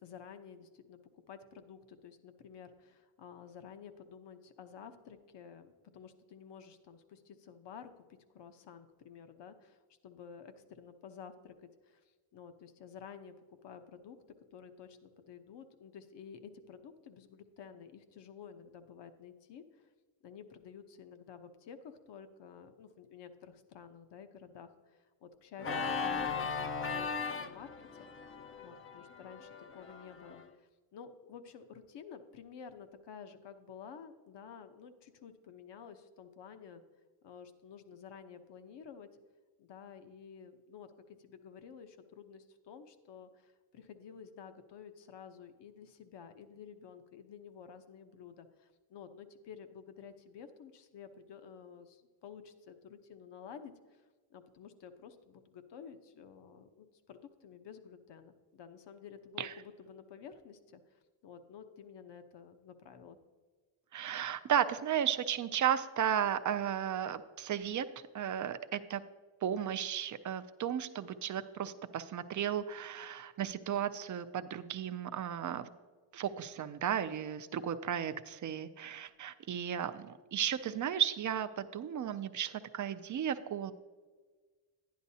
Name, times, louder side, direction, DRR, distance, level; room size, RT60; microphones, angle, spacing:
voice 1, 0.0-1.0 1.3-8.0 8.3-12.0 12.3-13.4 13.6-14.2 14.5-19.9 20.2-36.8 37.2-39.1 39.6-54.0 54.3-63.2, left 7 dB, 55° left, 9 dB, 0.9 m, -52 dB
Organ, 25.6-30.4, left 5 dB, 30° left, 0.4 m, -38 dB
voice 2, 63.9-67.9 68.1-69.0 69.4-75.7 76.1-83.7, right 9 dB, 40° right, 11 dB, 0.4 m, -34 dB
11.5 x 10.5 x 2.7 m, 1.4 s
cardioid pair, 135°, 49 cm